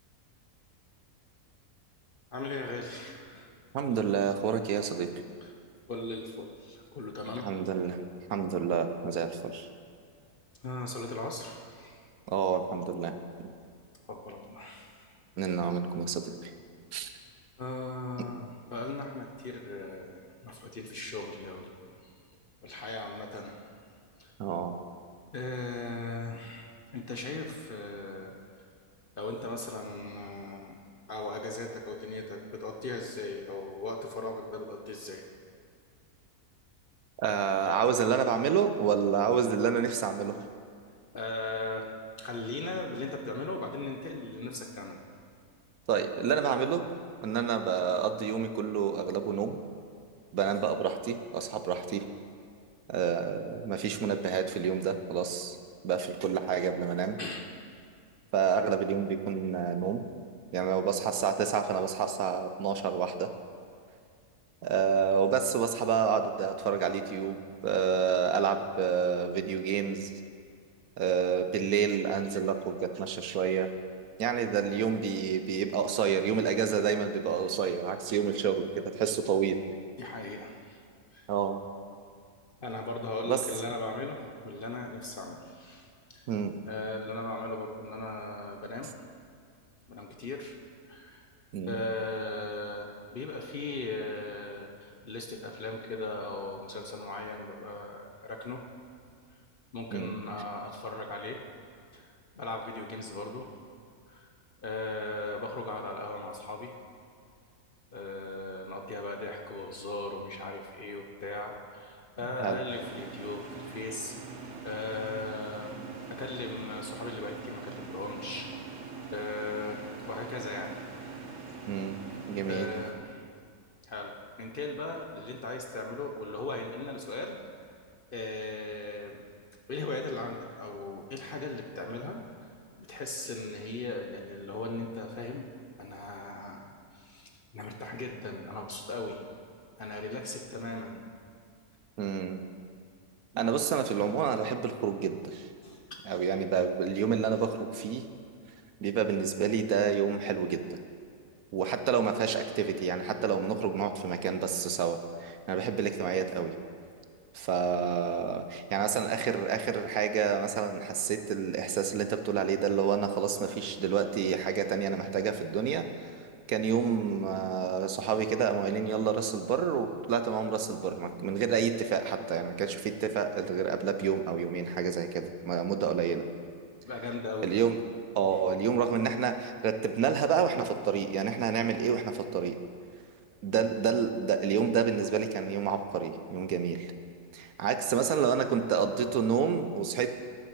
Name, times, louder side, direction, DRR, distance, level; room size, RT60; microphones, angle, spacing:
voice 1, 2.3-3.5 5.4-5.5 5.9-7.6 10.6-12.0 14.1-15.2 17.6-21.8 22.0-22.1 22.6-23.6 24.2-24.3 25.3-28.4 29.2-30.8 31.1-35.2 41.1-45.0 57.2-57.5 78.3-78.4 80.0-80.8 81.1-81.3 82.6-86.3 86.7-88.9 89.9-90.6 90.8-91.3 91.6-98.6 99.7-101.4 101.9-103.5 104.1-104.3 104.6-106.7 107.9-114.1 114.6-115.8 116.1-118.5 119.1-120.8 122.5-123.3 123.9-127.4 128.1-129.2 129.7-132.5 132.8-135.5 135.8-139.2 139.8-141.0 145.6-146.0 176.8-177.6 178.3-178.4, left 2 dB, 45° left, 3 dB, 0.8 m, -38 dB
voice 2, 3.7-5.1 7.4-8.0 8.3-9.7 12.3-13.1 13.4-13.5 15.4-16.5 16.9-17.1 24.4-24.8 37.2-40.4 45.9-46.9 47.2-49.6 50.3-52.1 52.9-55.6 55.8-57.2 58.3-60.1 60.5-63.3 64.6-70.1 71.0-73.7 74.2-79.6 81.3-81.6 83.3-83.4 86.3-86.5 91.5-91.8 99.9-100.1 112.4-112.6 121.7-122.0 122.3-122.7 142.0-142.4 143.3-145.5 146.1-148.0 148.8-150.8 151.5-156.6 157.3-166.1 166.5-176.2 177.4-177.8 178.1-182.6 183.4-186.9 187.3-190.1, right 7 dB, 75° right, 9 dB, 1.1 m, -29 dB
sound 1, 112.7-122.9, right 4 dB, 55° right, 1.5 m, -43 dB
12.5 x 10.5 x 4.6 m, 2.2 s
omnidirectional pair, 1.6 m